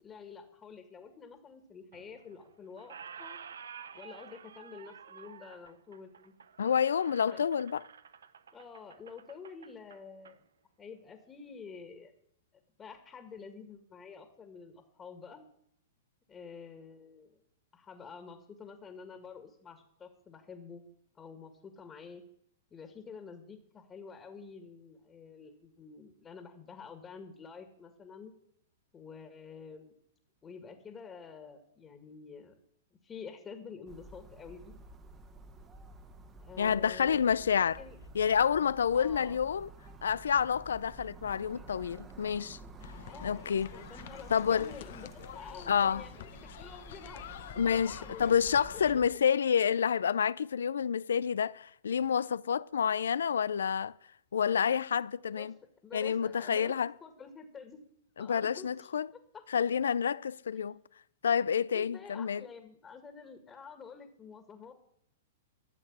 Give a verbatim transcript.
لا لا، هقول لك، لو احنا مثلا في الحياه في, الع- في الواقع، ولا قصدك اكمل نفس اليوم ده لو طول؟ هو يوم لو طيب، طول بقى. اه لو طول، آه، هيبقى فيه بقى حد لذيذ معايا اكتر من الاصحاب بقى. آه، هبقى مبسوطة مثلا ان انا برقص مع شخص بحبه او مبسوطة معاه. يبقى في كده مزيكا حلوة قوي، ال- ال- اللي انا بحبها، او باند لايف مثلا. و... ويبقى كده يعني في احساس بالانبساط قوي. يعني هتدخلي آه المشاعر، ممكن. يعني اول ما طولنا اه اليوم آه، في علاقة دخلت مع اليوم الطويل، ماشي. اه اوكي. عشان انا طب بحب قوي وال- الانبساط بقى، اه يعني انت كلهم كده ماشي. هتفرحوا طب بيا. الشخص المثالي اللي هيبقى معاكي في اليوم المثالي ده ليه مواصفات معينة ولا ولا اي حد تمام؟ بس يعني بلاش بلاش متخيلها. ندخل في الحتة دي بلاش خالص. ندخل، خلينا نركز في اليوم. طيب ايه تاني؟ كفاية كمل. أحلام عشان ال- أقعد أقول لك في مواصفات.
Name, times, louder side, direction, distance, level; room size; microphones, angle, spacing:
voice 1, 0.0-3.4 3.9-6.3 7.3-7.5 8.5-10.4 10.8-12.1 12.8-15.4 16.3-17.4 17.7-20.8 21.1-22.2 22.7-28.3 28.9-29.9 30.4-32.5 33.0-34.7 36.4-38.0 38.9-39.4 43.0-47.3 47.5-48.3 55.3-55.5 55.8-56.7 57.0-57.8 58.2-58.9 61.7-64.7, left 5 dB, 20° left, 1.8 m, -49 dB
Squeak, 1.9-2.5 2.8-10.4, right 7 dB, 85° right, 0.7 m, -50 dB
voice 2, 6.6-7.8 36.6-37.8 38.1-39.7 40.0-42.6 43.2-43.7 44.3-44.7 45.7-46.1 47.6-53.9 54.3-55.5 55.9-56.9 58.2-59.1 59.5-60.8 61.2-62.5, left 7 dB, 85° left, 0.4 m, -28 dB
sound 1, 33.9-49.1, right 2 dB, 25° right, 1.4 m, -51 dB
sound 2, 42.8-48.9, left 11 dB, 65° left, 0.8 m, -48 dB
13.5 x 7.1 x 8.6 m
hypercardioid pair, 125°, 0 cm